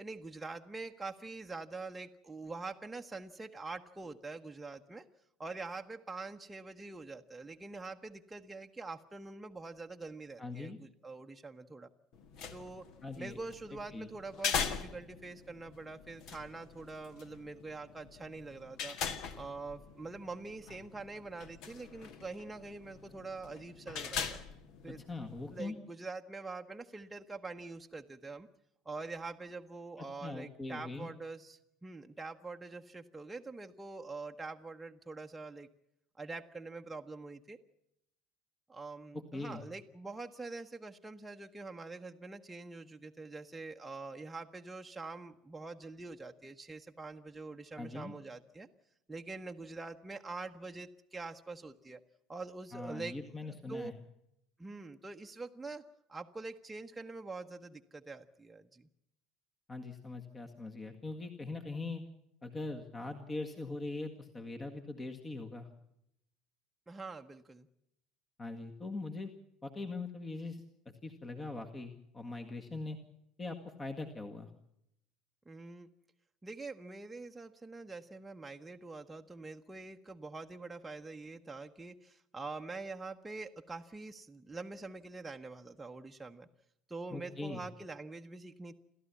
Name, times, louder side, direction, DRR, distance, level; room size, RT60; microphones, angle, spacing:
voice 1, 0.0-5.0 5.4-11.9 12.5-12.8 13.2-19.0 19.4-24.4 24.8-25.0 25.5-28.5 28.8-35.7 36.2-37.6 38.7-48.7 49.1-52.0 52.3-53.2 53.5-53.9 54.6-55.8 56.1-58.9 66.9-67.7 75.5-75.9 76.4-86.5 86.9-88.7, right 3 dB, 10° right, 3 dB, 1.0 m, -45 dB
voice 2, 10.4-10.8 13.0-13.4 13.9-14.1 24.9-25.8 30.0-31.1 39.1-39.6 47.7-48.1 52.7-54.0 59.7-62.0 62.4-65.7 68.4-69.3 69.6-73.0 73.4-74.5 87.1-87.7, left 3 dB, 25° left, 5 dB, 1.9 m, -42 dB
sound 1, 12.1-25.6, left 6 dB, 50° left, 1.7 m, -42 dB
29.0 x 13.5 x 7.1 m, 0.79 s
figure-of-eight pair, 65°, 0 cm